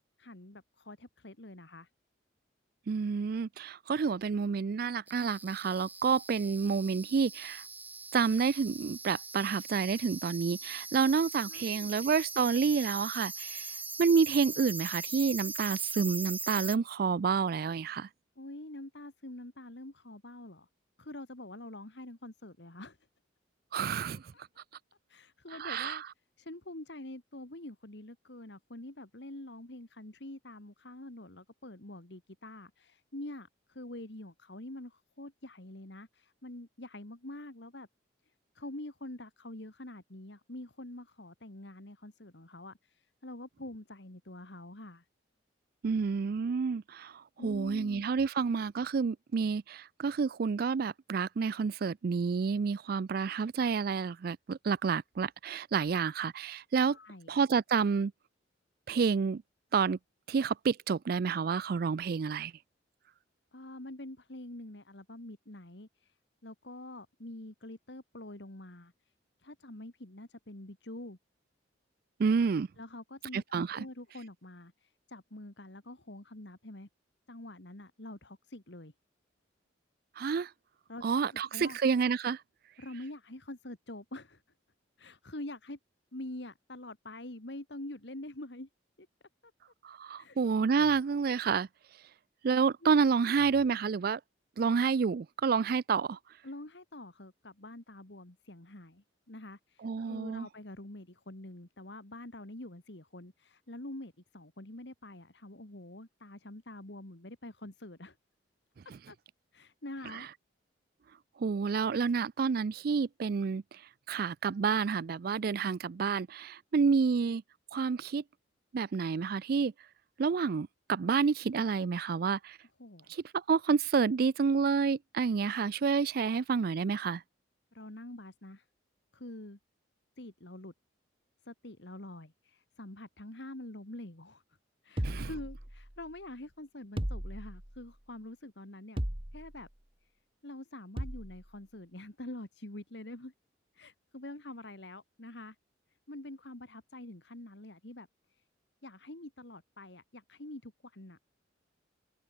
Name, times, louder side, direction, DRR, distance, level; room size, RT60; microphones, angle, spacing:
voice 1, 0.2-1.9 11.5-11.9 18.4-20.7 21.0-23.0 24.3-24.4 25.1-26.0 26.4-37.9 38.5-45.0 47.4-48.0 56.9-57.3 63.5-66.2 66.4-68.9 69.4-71.2 72.8-76.9 77.3-78.9 80.9-81.8 82.8-84.4 85.0-85.8 86.1-88.7 89.0-89.1 89.4-89.5 90.2-90.4 92.8-92.9 96.4-108.2 109.1-109.2 109.5-110.3 122.8-123.1 127.7-128.7 129.1-129.6 130.2-130.7 131.4-134.4 134.8-139.0 139.3-139.7 140.4-143.3 143.7-145.6 146.1-148.4 148.8-151.2, left 1 dB, 60° left, 2.2 m, -46 dB
voice 2, 2.9-7.6 8.1-13.7 14.0-18.1 23.7-24.2 25.6-26.0 45.8-57.0 57.3-58.1 58.9-59.4 59.7-60.0 60.3-62.5 72.2-72.7 73.3-73.8 80.2-80.5 81.0-82.4 89.8-91.7 92.4-94.2 94.6-96.2 99.8-100.5 108.9-109.0 111.4-113.6 114.1-117.4 117.7-118.2 118.7-119.7 120.2-122.6 123.1-127.2 135.0-135.3, right 5 dB, 50° right, 0.4 m, -29 dB
sound 1, 5.1-16.8, right 4 dB, 10° right, 0.6 m, -41 dB
sound 2, 135.0-136.1 137.0-137.9 139.0-139.7 141.0-141.4, right 1 dB, 30° right, 1.9 m, -36 dB
open air
head